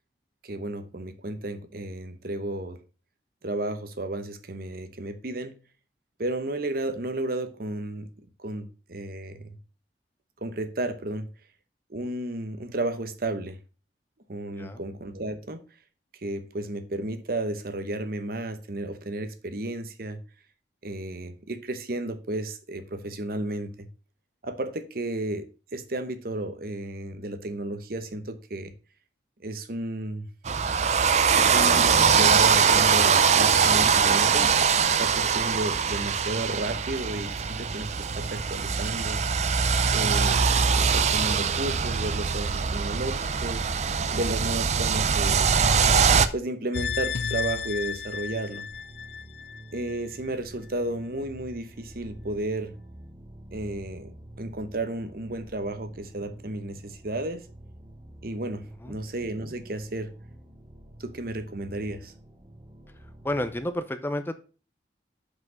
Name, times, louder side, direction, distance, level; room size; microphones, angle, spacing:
voice 1, 0.4-2.8 3.4-5.6 6.2-9.6 10.4-11.3 11.9-13.6 14.3-15.6 16.2-20.2 20.8-23.9 24.4-28.7 29.4-30.3 31.3-34.5 35.0-39.2 39.9-40.5 40.8-43.7 44.1-45.6 46.3-48.7 49.7-52.7 53.5-57.5 58.2-60.1 61.0-62.1, right 1 dB, 55° right, 0.9 m, -33 dB
sound 1, 30.5-46.3, right 6 dB, 40° right, 0.5 m, -22 dB
sound 2, 46.7-50.0 50.3-50.4, left 6 dB, 65° left, 0.5 m, -32 dB
sound 3, 48.7-63.7, right 1 dB, 25° right, 1.0 m, -48 dB
voice 2, 63.0-64.3, left 1 dB, 10° left, 0.6 m, -31 dB
5.9 x 5.3 x 6.0 m
head